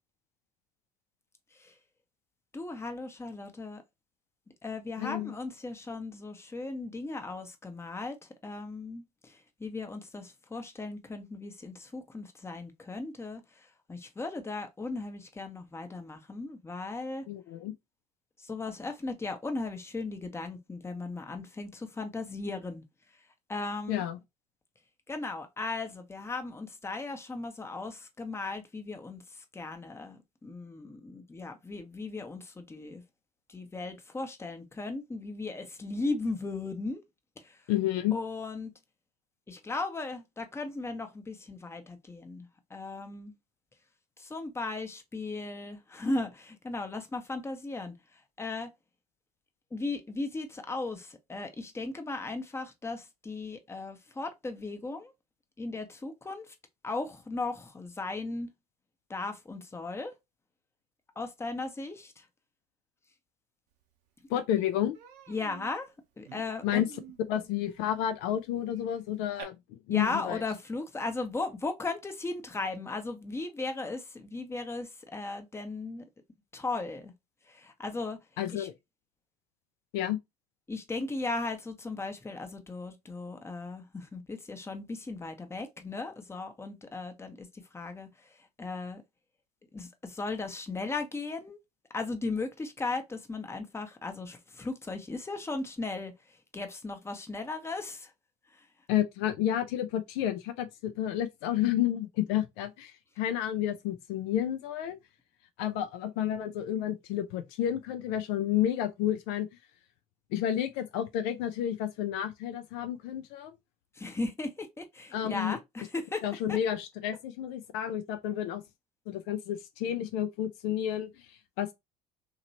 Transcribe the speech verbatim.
Du, hallo Charlotte. Äh, wir haben Hm. uns ja schon so schön Dinge ausgemalt, ähm, wie wir uns das vorstellen könnten, wie es in Zukunft sein könnte. Und ich würde da unheimlich gern noch weitermachen, weil Mhm. sowas öffnet ja unheimlich schön die Gedanken, wenn man mal anfängt zu fantasieren. Ähm, Ja. Genau, also wir haben uns da ja schon mal so ausgemalt, wie wir uns gerne, mm, ja, wie, wie wir uns so die, die Welt vorstellen könnten, wie wir es lieben würden. Mhm. Und ich glaube, da könnten wir noch ein bisschen weitergehen. Ähm, zum Beispiel, genau, lass mal fantasieren. Äh, wie, wie sieht's aus? Äh, ich denke mal einfach, dass die äh, Fortbewegung in der Zukunft auch noch sein darf und soll, aus deiner Sicht. Fortbewegung. Ja, äh, und Meinst du sowas wie Fahrrad, Auto oder sowas? Oder ja, oder inwieweit? Flug, also wo, wo könnte es hintreiben? Also wie wäre es, wie wäre es äh, denn toll? Also ich, Also, ja. ich denke ja halt so zum Beispiel, also du, du äh, willst ja schon ein bisschen weiter weg, ne? So, und äh, dann ist die Frage, äh, s- soll das schneller gehen? Also die Möglichkeit, dass man einfach, also Flugzeug ist ja schon schnell. Gäbe es noch was Schnelleres? Äh, tra ja, teleportieren. Ich habe dazu äh, letztens auch gedacht gehabt, keine Ahnung, wie das funktionieren soll, aber ob man, wenn man so irgendwann teleportieren könnte, wäre schon mega cool. Ich meine, ich überlege jetzt auch direkt natürlich, was für 'n Nachteil das haben könnte. Ja. Ähm, ich wäre auch schon mega stressig, muss ich sagen. Und ich glaube, dann würden auch so das ganze System nicht mehr funktionieren, was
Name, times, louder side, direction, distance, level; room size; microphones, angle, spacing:
voice 1, 2.5-3.8 4.6-17.3 18.4-22.8 23.5-24.0 25.1-33.0 33.5-37.0 37.4-37.6 38.1-38.7 39.5-43.3 44.2-47.9 48.4-48.7 49.7-55.1 55.6-56.5 56.8-58.5 59.1-60.1 61.2-62.3 65.3-65.9 66.2-66.9 69.9-76.0 76.5-77.1 77.5-78.2 78.5-78.7 80.7-87.5 87.7-88.3 88.6-89.0 89.7-91.6 91.9-98.1 98.6-98.7 114.0-116.2 116.5-116.6, left 3 dB, 15° left, 0.8 m, -37 dB
voice 2, 5.0-5.3 17.3-17.7 23.9-24.2 37.7-38.1 64.3-65.0 66.6-66.9 67.3-70.4 78.4-78.7 79.9-80.2 98.9-105.0 105.6-109.6 110.3-113.6 115.1-115.6 116.2-118.6 119.1-121.7, left 11 dB, 65° left, 0.5 m, -31 dB
Human voice, 63.9-64.0 64.3-64.5 64.9-69.4, right 9 dB, 70° right, 0.8 m, -51 dB
3.0 x 2.8 x 2.7 m
hypercardioid pair, 75°, 20 cm